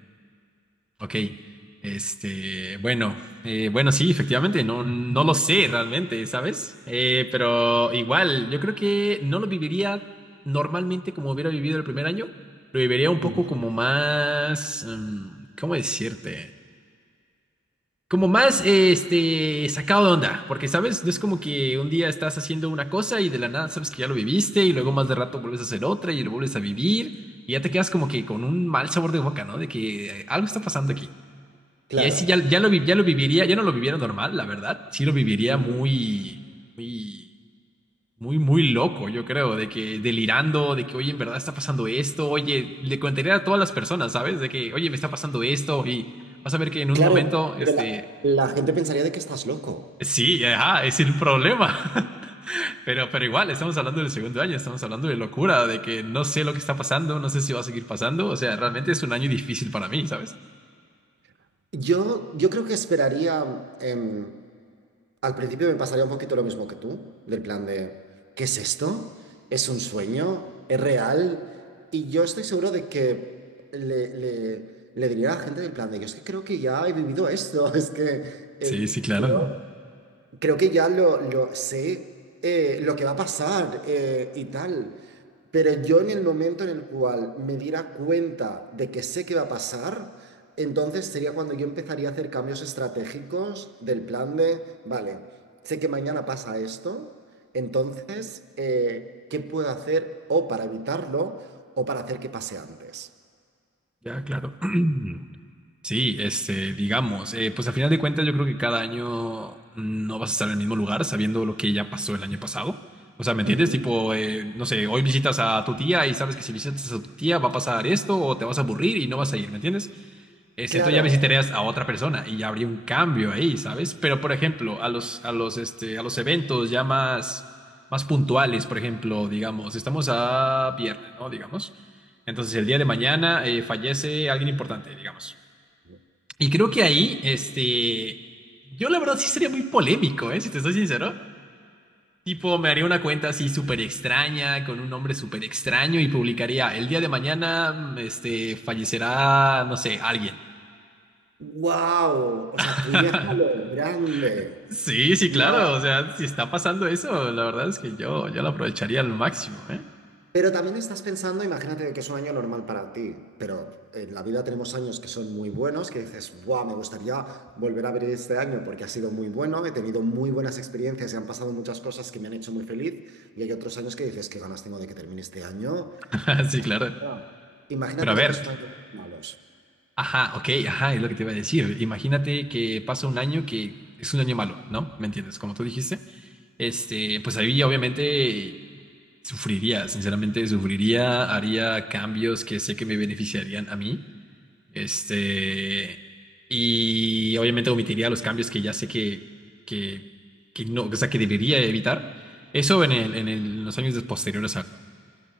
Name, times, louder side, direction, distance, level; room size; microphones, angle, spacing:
voice 1, 1.0-1.3 1.8-3.2 3.4-10.0 10.5-12.3 12.7-16.5 18.1-27.1 27.5-31.1 32.0-36.4 36.8-37.2 38.2-46.1 46.4-48.0 50.0-60.3 78.6-79.5 104.0-105.3 105.8-112.8 113.2-119.9 120.6-127.4 127.9-131.7 132.3-135.3 136.4-138.1 138.7-141.2 142.3-150.4 152.6-153.4 154.1-154.3 154.8-159.8 165.5-165.6 176.1-176.9 178.0-178.5 180.0-183.7 184.0-186.0 186.6-188.5 189.2-194.0 194.7-196.0 196.5-199.2 199.7-200.0 200.6-202.1 202.5-204.6, right 1 dB, 5° right, 0.6 m, -24 dB
voice 2, 13.2-13.5 31.9-32.2 35.5-35.8 46.9-47.3 47.6-47.9 48.2-49.9 61.7-64.4 65.2-68.0 68.4-69.1 69.5-71.5 71.9-73.3 73.7-74.7 75.0-78.9 79.2-79.5 80.4-82.0 82.4-85.0 85.5-90.1 90.6-95.2 95.6-97.1 97.5-101.4 101.8-103.1 113.4-113.8 120.7-121.1 135.9-136.0 151.4-154.6 155.3-155.8 160.3-173.0 173.4-175.9 177.0-177.2 177.7-178.6 178.9-179.4, right 3 dB, 50° right, 0.7 m, -26 dB
27.0 x 25.0 x 6.9 m
head